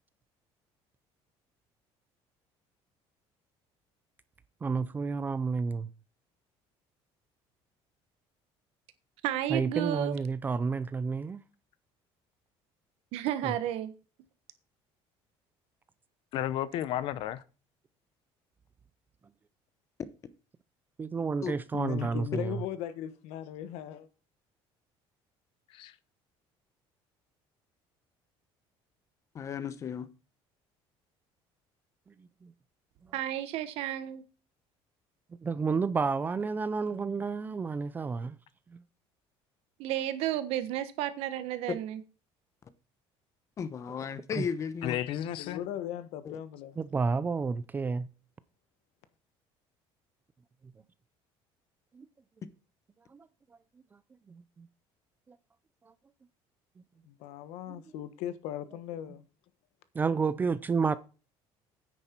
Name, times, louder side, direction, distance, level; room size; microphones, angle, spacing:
voice 1, 4.6-5.9 9.5-11.4 13.4-13.5 21.0-22.6 32.2-32.5 35.4-38.4 38.7-38.8 44.4-44.5 46.8-48.1 51.9-52.1 53.1-53.3 54.3-54.7 55.3-55.4 57.7-57.8 59.9-61.0, right 5 dB, 15° right, 0.4 m, -30 dB
voice 2, 9.2-10.2 13.1-13.9 33.1-34.2 39.8-42.0, right 12 dB, 70° right, 1.3 m, -32 dB
voice 3, 16.3-17.4 25.7-25.9 44.8-45.6, left 12 dB, 55° left, 0.8 m, -33 dB
voice 4, 21.7-24.1 45.1-46.8 57.1-59.2, left 11 dB, 80° left, 1.2 m, -38 dB
voice 5, 29.3-30.1 41.7-41.8 43.6-45.0 46.2-46.4, left 7 dB, 30° left, 0.9 m, -34 dB
9.6 x 9.2 x 4.5 m
cardioid pair, 175°, 11 cm